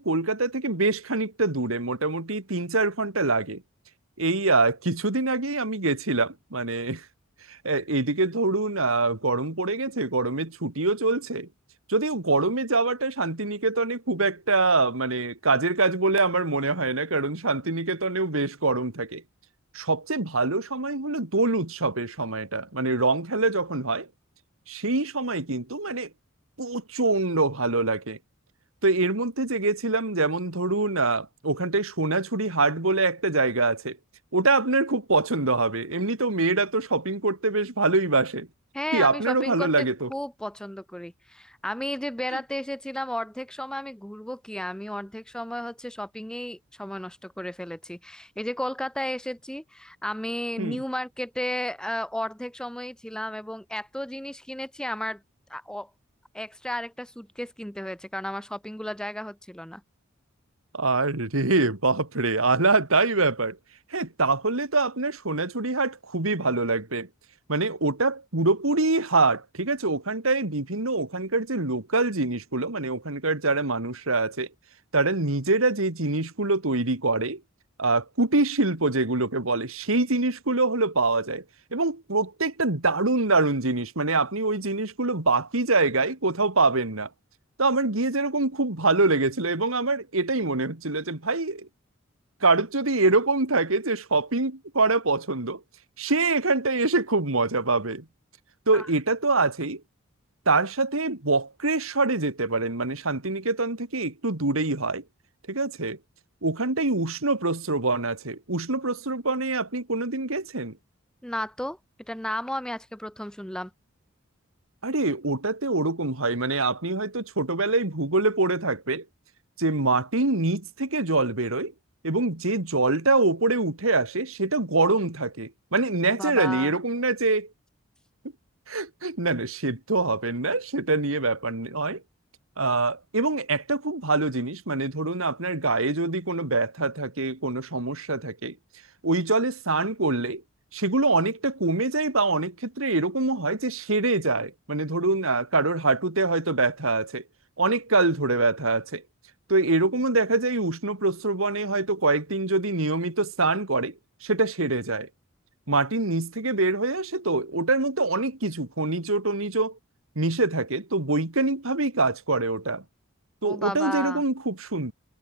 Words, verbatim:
কলকাতা থেকে বেশ খানিকটা দূরে, মোটামুটি তিন চার ঘন্টা লাগে। এই আহ, কিছুদিন আগেই আমি গেছিলাম, মানে এ- এইদিকে ধরুন আহ, গরম পড়ে গেছে, গরমের ছুটিও চলছে। যদিও গরমে যাওয়াটা শান্তিনিকেতনে খুব একটা মানে কাজের কাজ বলে আমার মনে হয় না, কারণ শান্তিনিকেতনেও বেশ গরম থাকে। সবচেয়ে ভালো সময় হলো দোল উৎসবের সময়টা, মানে রং খেলা যখন হয় সেই সময় কিন্তু মানে প্রচন্ড ভালো লাগে। তো এর মধ্যে যে গেছিলাম, যেমন ধরুন আহ, ওখানটায় সোনাঝুরি হাট বলে একটা জায়গা আছে, ওটা আপনার খুব পছন্দ হবে। এমনিতেও মেয়েরা তো শপিং করতে বেশ ভালোই বাসে। হ্যাঁ, কি আমি আপনারও শপিং ভালো করতে লাগে তো? খুব পছন্দ করি। আমি এই যে বেড়াতে এসেছিলাম, অর্ধেক সময় আমি ঘুরবো কি, আমি অর্ধেক সময় হচ্ছে শপিং এই সময় নষ্ট করে ফেলেছি। এই যে কলকাতায় এসেছি, আমি হুম। নিউ মার্কেটে আহ, অর্ধেক সময়ই ছিলাম এবং এত জিনিস কিনেছি আমার এক্সট্রা আরেকটা সুটকেস কিনতে হয়েছে কারণ আমার শপিং গুলো জায়গা হচ্ছিল না। আরে বাপরে, আলাদাই ব্যাপার। হ্যাঁ, তাহলে তো আপনার সোনাঝুরি হাট খুবই ভালো লাগবে। মানে ওটা পুরোপুরি হাট, ঠিক আছে। ওখানটায় বিভিন্ন ওখানকার যে লোকাল জিনিসগুলো, মানে ওখানকার যারা মানুষরা আছে তারা নিজেরা যে জিনিসগুলো তৈরি করে, আহ কুটির শিল্প যেগুলোকে বলে, সেই জিনিসগুলো হলো পাওয়া যায়। এবং প্রত্যেকটা দারুণ দারুণ জিনিস, মানে আপনি ওই জিনিসগুলো বাকি জায়গায় কোথাও পাবেন না। তো আমার গিয়ে যেরকম খুব ভালো লেগেছিল, এবং আমার এটাই মনে হচ্ছিল যে ভাই, কারোর যদি এরকম থাকে যে শপিং করা পছন্দ, সে এখানটায় এসে খুব মজা পাবে। তো এটা তো আছেই। তার সাথে বক্রেশ্বরে যেতে পারেন, মানে শান্তিনিকেতন থেকে একটু দূরেই হয়, ঠিক আছে। ওখানটাই উষ্ণ প্রস্রবণ আছে। উষ্ণ প্রস্রবণে আপনি কোনোদিন গেছেন? না তো, এটার নামও আমি আজকে প্রথম শুনলাম। আরে ওটাতে ওরকম হয়, মানে আপনি হয়তো ছোটবেলায় ভূগোলে পড়ে থাকবেন যে মাটির নিচ থেকে জল বেরোয়, এবং যে জলটা ওপরে উঠে আসে সেটা গরম থাকে, মানে বাবা! ন্যাচারালি, এরকম না যে না না সেদ্ধ হবেন না, সেটা নিয়ে ব্যাপার নয়। আহ এবং একটা খুব ভালো জিনিস, মানে ধরুন আপনার গায়ে যদি কোনো ব্যথা থাকে, কোনো সমস্যা থাকে, ওই জলে স্নান করলে সেগুলো অনেকটা কমে যায়, বা অনেক ক্ষেত্রে এরকমও হয় যে সেরে যায়। মানে ধরুন আহ, কারোর হাঁটুতে হয়তো ব্যথা আছে, অনেক কাল ধরে ব্যথা আছে, তো এরকমও দেখা যায় উষ্ণ প্রস্রবণে হয়তো কয়েকদিন যদি নিয়মিত স্নান করে, সেটা সেরে যায়। মাটির নিচ থেকে বের হয়ে আসে, তো ওটার মধ্যে অনেক কিছু খনিজ টনিজ মিশে থাকে, তো বৈজ্ঞানিক ভাবেই কাজ করে ওটা। তো ও ওটাও বাবা! যেরকম খুব সুন্দর।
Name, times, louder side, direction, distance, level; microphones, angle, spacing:
voice 1, 0.0-3.6 4.2-7.0 7.5-11.5 11.9-19.2 19.7-24.1 24.7-26.1 26.6-28.2 28.8-34.0 34.3-38.5 38.9-40.1 50.6-50.8 60.7-63.6 63.9-67.1 67.5-74.5 74.9-77.4 77.8-81.4 81.7-87.1 87.6-91.7 92.4-95.6 96.0-98.0 98.7-99.8 100.5-105.0 105.5-106.0 106.4-110.8 114.8-119.0 119.6-121.7 122.0-127.5 128.7-132.0 132.6-138.6 139.0-140.4 140.7-147.2 147.6-149.0 149.5-153.9 154.2-155.1 155.7-159.8 160.2-162.8 163.4-164.9, right 3 dB, 85° right, 2.7 m, -24 dB
voice 2, 38.7-55.2 55.5-55.9 56.3-59.8 98.7-98.9 111.2-111.8 112.1-113.7 126.0-126.7 163.4-164.2, left 1 dB, 5° left, 1.2 m, -33 dB
head